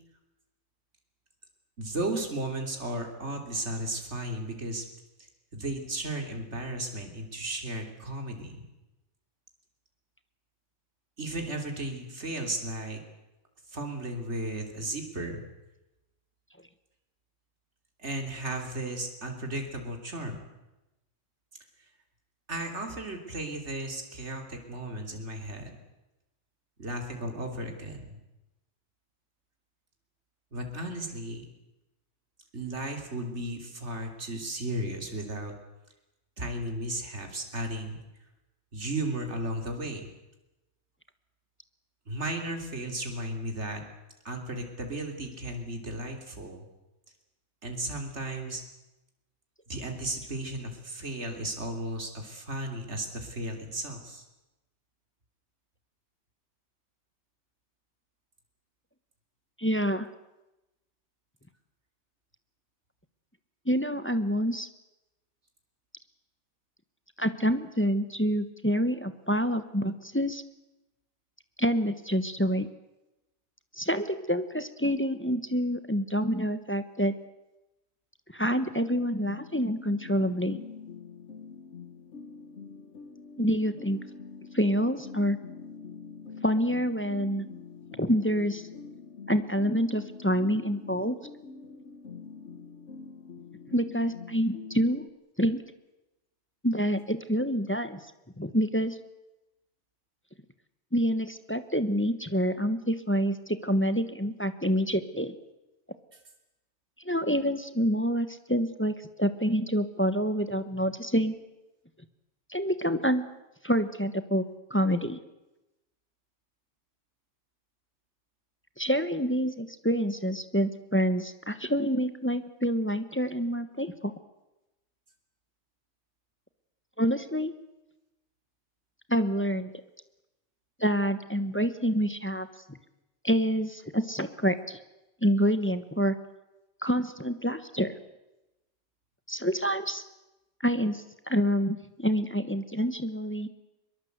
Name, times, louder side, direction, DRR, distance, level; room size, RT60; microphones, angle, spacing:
voice 1, 1.8-4.9 5.5-8.6 11.2-13.0 13.7-15.4 18.0-20.4 22.5-25.7 26.8-28.2 30.5-31.4 32.5-35.5 36.4-38.0 38.7-40.1 42.1-43.8 44.3-46.6 47.6-48.6 49.7-54.2, right 1 dB, 75° right, 3 dB, 3.6 m, -35 dB
voice 2, 59.6-60.1 63.7-64.7 67.2-70.4 71.6-72.7 73.7-77.1 78.3-80.6 83.4-84.0 84.5-85.4 86.4-87.5 88.0-88.7 89.3-91.2 93.7-95.0 95.4-95.6 96.6-98.0 98.4-99.0 100.9-105.3 107.0-108.9 109.2-111.3 112.5-113.2 113.6-114.4 114.7-115.2 118.8-124.1 127.0-127.5 129.1-129.7 130.8-132.5 133.2-134.8 135.2-136.1 136.8-137.9 139.3-140.0 140.6-143.5, equal, 10° left, 10 dB, 1.1 m, -27 dB
sound 1, 78.6-95.1, left 5 dB, 75° left, 1.4 m, -45 dB
23.0 x 22.0 x 8.1 m, 0.98 s
omnidirectional pair, 1.2 m